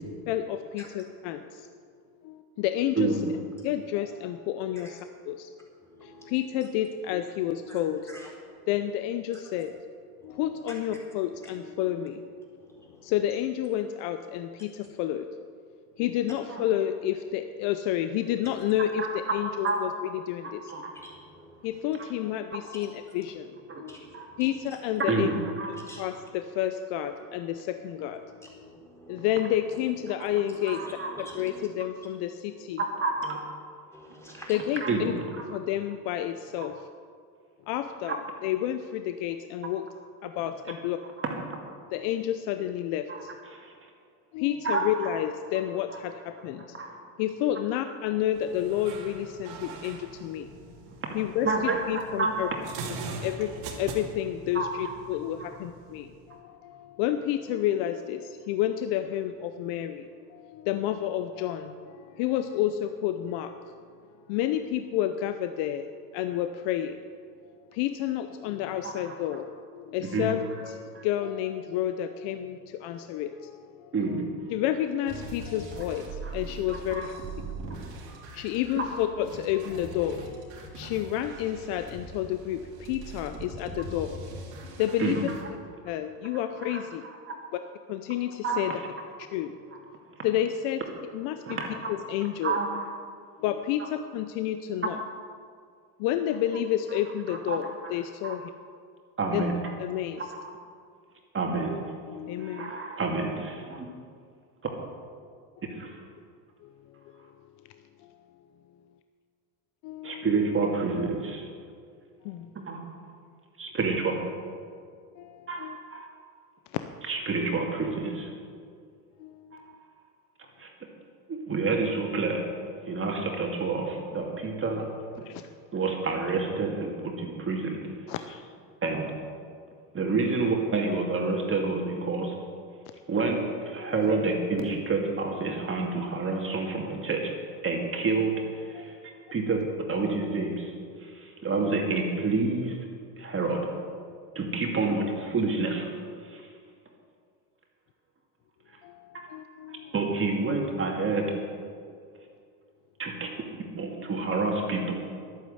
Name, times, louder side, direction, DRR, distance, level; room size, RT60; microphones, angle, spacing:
voice 1, 0.3-1.7 2.2-3.1 3.6-5.5 6.0-8.1 8.7-9.7 10.2-12.3 13.0-15.3 16.0-20.7 21.6-23.5 23.8-24.0 24.4-25.3 25.7-28.7 29.1-30.8 31.2-32.8 34.5-35.2 35.5-36.9 37.7-39.9 40.2-41.0 41.9-43.3 44.3-46.8 47.2-50.6 51.1-52.5 52.9-63.6 64.3-65.9 66.1-67.0 67.7-74.2 74.5-77.2 78.3-85.2 85.8-87.0 87.5-87.6 87.9-88.7 89.3-89.9 90.2-90.8 91.1-91.6 91.9-92.6 93.4-95.0 96.0-98.5 99.3-99.4 99.8-100.2 102.1-102.7 106.6-106.7 107.1-107.2 108.0-108.2 109.8-110.3 112.2-112.5 115.2-115.8 116.7-116.8 119.2-119.6 125.2-125.5 128.1-128.6 132.9-133.0 133.8-134.0 138.7-139.0 141.6-141.8 148.8-149.9, left 11 dB, 60° left, 9 dB, 0.8 m, -30 dB
voice 2, 3.0-3.3 16.5-16.6 19.0-19.2 19.6-19.8 20.7-20.9 22.0-22.1 23.7-23.9 24.1-24.3 25.1-25.7 30.6-31.1 32.8-33.4 34.3-34.4 34.8-35.2 38.0-38.2 41.5-41.6 43.1-43.2 43.5-43.7 44.6-45.1 46.7-47.0 51.4-52.3 54.5-54.9 55.4-55.5 68.8-69.1 70.0-70.3 70.9-71.0 73.9-74.3 76.2-76.3 76.7-77.1 78.8-78.9 85.0-85.2 86.3-86.8 87.3-87.4 88.4-88.6 91.5-91.9 92.4-92.9 94.8-94.9 97.3-97.6 98.2-98.4 99.2-99.5 100.3-100.5 101.3-101.8 102.4-103.9 105.7-106.0 110.0-111.5 112.5-112.9 113.6-114.1 115.5-116.1 117.0-118.3 119.5-119.6 120.6-120.7 121.3-122.4 122.9-124.9 125.2-125.3 125.7-127.8 128.8-129.1 129.9-132.3 133.1-139.6 139.9-140.7 141.0-142.8 143.2-143.7 144.3-145.9 146.2-146.5 149.1-149.3 149.7-151.3 153.0-153.3 153.8-155.0, right 3 dB, 25° right, 1 dB, 2.4 m, -29 dB
voice 3, 5.8-6.3 6.6-6.7 7.7-8.3 10.2-10.4 12.6-13.1 20.9-21.7 23.9-24.8 25.8-26.0 27.5-27.6 28.4-29.3 30.3-30.4 30.7-30.8 31.1-31.7 33.9-34.8, equal, 5° left, -2 dB, 4.2 m, -48 dB
sound 1, 48.3-56.4, right 3 dB, 65° right, 2.4 m, -42 dB
sound 2, 75.1-85.4, right 2 dB, 90° right, 3.2 m, -41 dB
11.5 x 9.6 x 7.9 m, 2.2 s
supercardioid pair, 100°, 47 cm